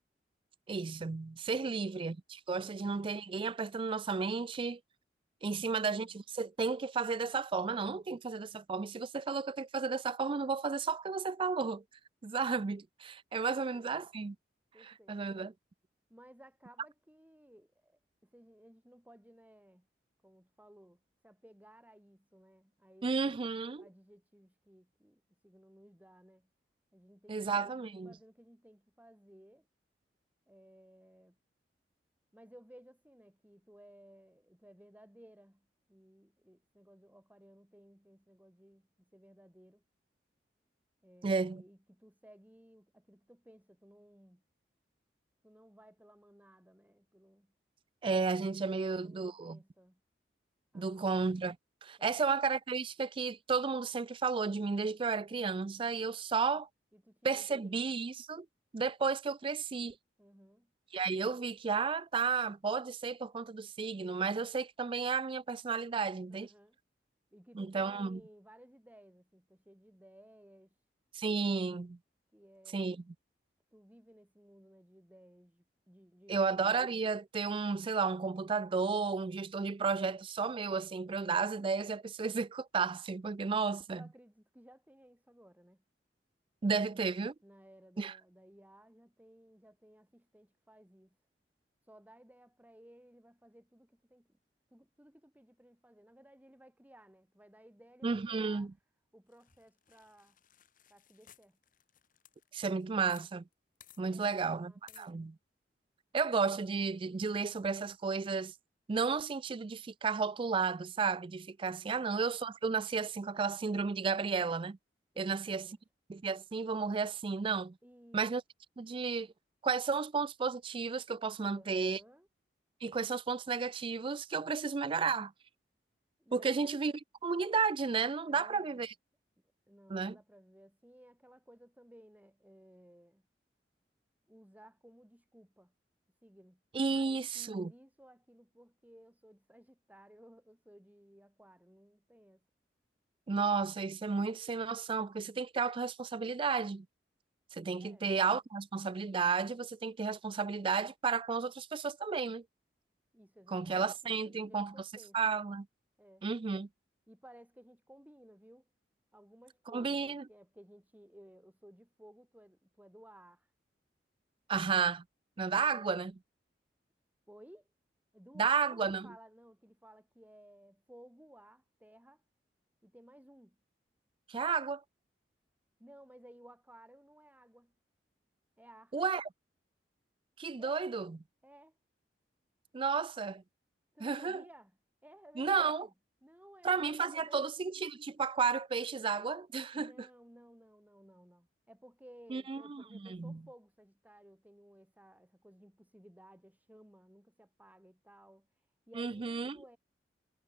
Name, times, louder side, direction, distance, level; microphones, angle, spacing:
voice 1, 0.7-4.8 5.4-11.8 12.2-14.4 14.8-15.5 23.0-23.9 27.3-28.1 41.2-41.6 48.0-49.6 50.7-51.6 51.8-56.7 57.2-58.5 58.7-59.9 60.9-66.5 67.5-68.2 71.1-72.0 72.7-73.0 76.3-84.0 86.6-87.3 88.0-88.1 98.0-98.7 102.5-103.4 104.0-105.4 106.1-108.5 108.9-114.8 115.2-115.7 116.1-117.8 118.1-118.4 118.8-119.3 119.6-122.0 122.8-125.3 126.3-126.9 127.2-128.9 129.9-130.2 136.7-137.7 143.3-146.9 147.5-152.4 153.5-154.7 155.1-155.7 156.2-156.7 159.7-160.2 164.5-165.0 165.4-166.1 168.4-169.0 174.3-174.8 178.9-179.3 180.4-181.2 182.7-183.4 184.0-184.4 185.4-185.9 186.6-189.9 192.3-193.4 199.0-199.5, right 5 dB, 30° right, 0.3 m, -33 dB
voice 2, 1.5-2.0 13.4-14.0 14.7-15.2 16.1-19.9 20.2-23.3 23.6-26.5 26.9-29.7 30.5-31.4 32.3-39.8 41.0-44.4 45.4-47.5 48.7-50.0 50.7-51.2 52.0-52.2 56.9-58.0 60.2-60.7 66.3-66.8 67.3-70.9 72.3-72.9 73.7-76.5 83.9-85.8 86.7-87.0 87.4-91.2 91.8-94.4 94.7-98.7 99.1-100.4 100.9-101.6 104.1-105.4 115.1-115.8 117.8-118.3 121.4-122.3 126.2-126.6 128.2-128.9 129.7-133.2 134.3-135.7 136.2-136.6 136.9-142.4 147.8-148.1 153.1-155.2 156.0-156.3 157.1-158.7 159.1-163.5 165.5-165.9 167.3-167.7 168.1-172.2 172.8-173.6 175.8-177.7 178.6-179.0 180.6-180.9 181.4-181.8 183.9-184.8 185.0-185.9 186.2-187.4 189.7-199.8, right 1 dB, 10° right, 1.5 m, -59 dB
sound 1, 99.3-103.3 103.5-103.6 103.8-104.0 104.9-105.1, left 10 dB, 50° left, 4.7 m, -60 dB
head